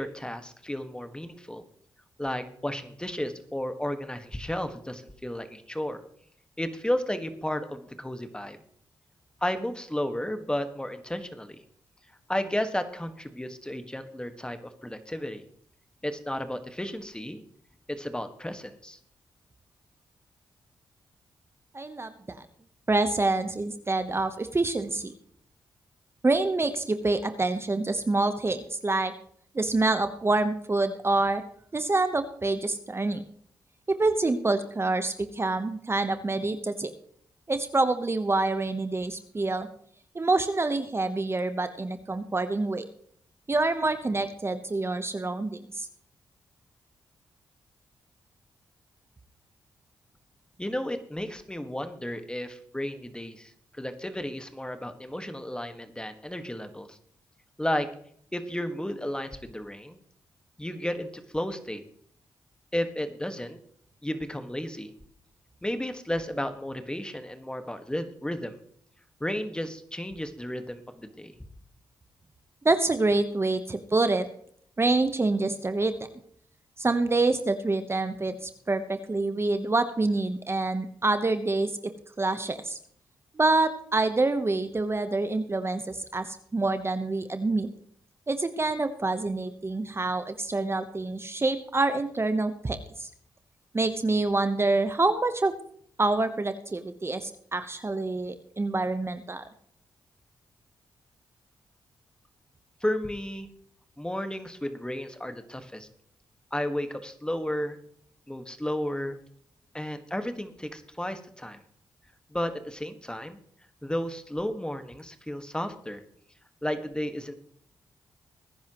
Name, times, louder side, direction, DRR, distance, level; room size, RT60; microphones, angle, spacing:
voice 1, 0.0-1.6 2.2-6.0 6.6-8.6 9.4-11.6 12.3-15.4 16.0-17.4 17.9-19.0 50.6-57.0 57.6-57.9 58.3-60.0 60.6-61.8 62.7-63.6 64.0-64.9 65.6-68.6 69.2-71.4 102.8-103.5 104.0-105.9 106.5-107.8 108.3-109.2 109.7-111.6 112.3-113.4 113.8-116.0 116.6-117.3, left 1 dB, 10° left, 8 dB, 1.7 m, -33 dB
voice 2, 21.7-22.4 22.9-25.1 26.2-29.1 29.5-31.4 31.7-33.2 33.9-36.9 37.5-39.7 40.1-42.9 43.5-45.9 72.6-74.3 74.8-75.9 76.8-81.9 82.2-82.8 83.3-87.7 88.3-93.1 93.7-95.5 96.0-99.4, right 2 dB, 30° right, 10 dB, 1.0 m, -26 dB
20.5 x 10.5 x 3.1 m, 0.62 s
supercardioid pair, 45°, 8 cm